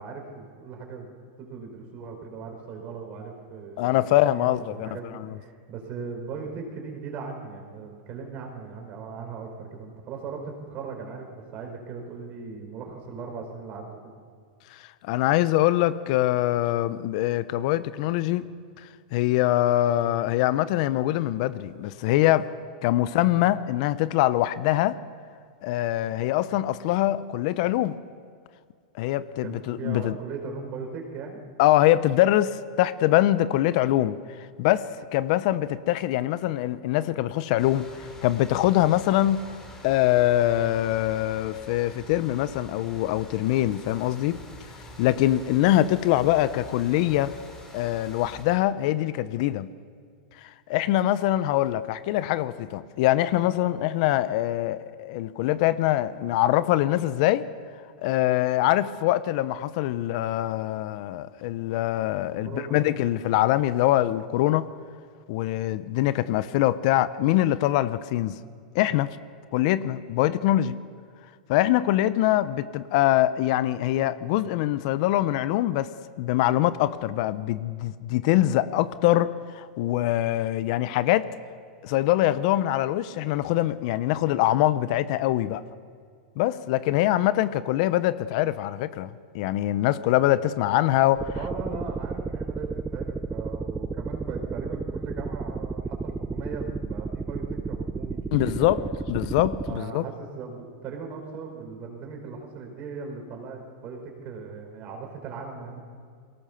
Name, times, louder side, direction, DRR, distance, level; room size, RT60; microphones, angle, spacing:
voice 1, 0.0-14.0 29.4-31.4 62.2-63.0 91.3-99.0 99.7-105.8, right 5 dB, 35° right, 2 dB, 4.8 m, -38 dB
voice 2, 3.8-5.0 14.7-18.5 18.8-22.5 22.8-25.0 25.6-27.9 28.9-30.2 31.6-37.9 38.2-39.4 39.8-44.4 45.0-47.3 47.7-49.7 50.4-57.5 58.0-64.7 65.3-68.4 68.7-69.1 69.5-70.8 71.5-75.9 76.2-81.3 81.8-85.6 86.4-91.3 98.3-98.8 99.1-100.0, left 14 dB, 55° left, 15 dB, 0.7 m, -23 dB
sound 1, 37.6-48.4, left 1 dB, 15° left, 5.7 m, -46 dB
sound 2, 91.2-99.8, right 4 dB, 10° right, 0.4 m, -32 dB
22.0 x 18.0 x 6.7 m, 2.1 s
hypercardioid pair, 130°, 5 cm